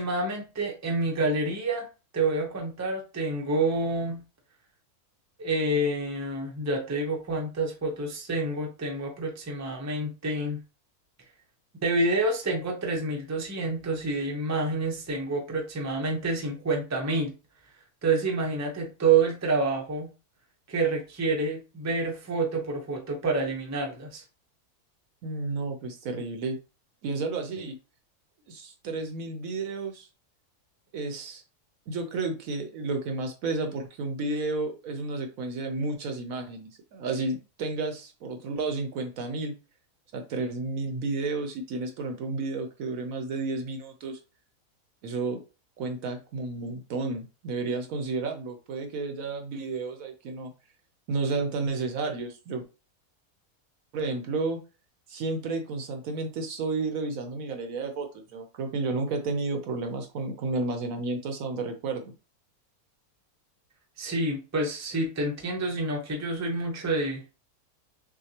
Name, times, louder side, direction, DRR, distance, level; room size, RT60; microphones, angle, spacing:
voice 1, 0.0-1.9 2.1-4.2 5.4-10.6 11.8-17.3 18.0-20.1 20.7-24.2 64.0-67.2, right 3 dB, 15° right, 1 dB, 0.6 m, -28 dB
voice 2, 25.2-26.6 27.0-27.8 28.5-30.1 30.9-31.4 31.9-39.5 40.1-44.2 45.0-45.4 45.8-50.5 51.1-52.6 53.9-54.6 55.1-62.1, right 3 dB, 65° right, 5 dB, 1.1 m, -32 dB
6.3 x 2.2 x 2.8 m, 0.31 s
omnidirectional pair, 1.6 m